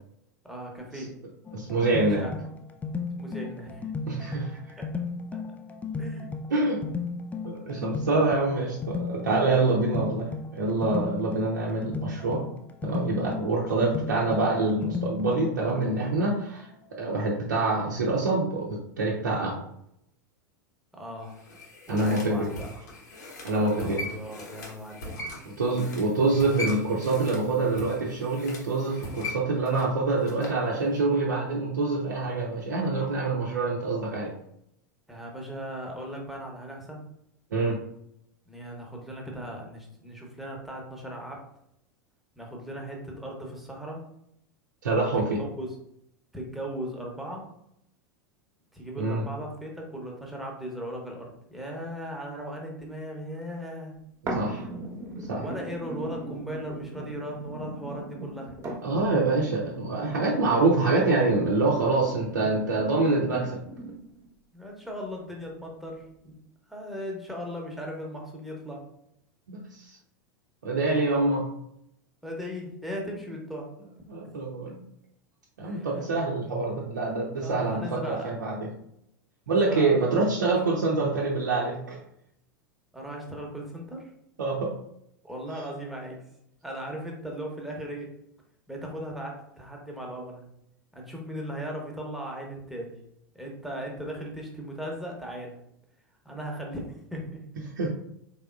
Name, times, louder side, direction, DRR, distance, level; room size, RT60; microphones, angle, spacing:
voice 1, 0.4-1.1 1.7-2.3 3.2-3.9 4.8-4.9 6.0-6.3 20.9-21.3 21.9-22.7 23.6-25.3 35.1-37.0 38.5-41.4 42.4-44.0 45.1-45.7 46.3-47.4 48.7-53.9 55.4-58.6 64.5-66.3 66.7-68.8 72.2-73.7 74.2-74.4 75.6-76.1 77.4-78.3 79.5-80.1 80.4-80.5 82.9-84.1 85.2-86.2 86.6-88.1 88.7-90.4 90.9-92.9 93.3-95.5 96.2-97.4, equal, ahead, -1 dB, 1.0 m, -37 dB
sound 1, 1.5-16.3, left 4 dB, 15° left, 0.3 m, -35 dB
voice 2, 1.5-2.2 4.1-4.6 6.5-6.8 7.4-12.4 12.8-16.7 17.0-19.6 21.9-22.5 23.4-24.1 25.6-34.3 37.5-37.8 44.8-45.4 49.0-49.3 54.3-54.7 55.3-55.4 58.8-63.6 69.5-70.0 70.6-71.5 74.1-74.8 75.6-78.7 79.5-82.0 84.4-84.7 97.8-97.9, right 3 dB, 70° right, -3 dB, 0.7 m, -26 dB
sound 2, 21.2-30.6 31.0-31.1, left 2 dB, 65° left, 1.2 m, -40 dB
sound 3, 54.3-64.2 64.8-64.9, right 2 dB, 30° right, 1.0 m, -39 dB
4.2 x 3.4 x 2.4 m, 0.75 s
figure-of-eight pair, 85°, 10 cm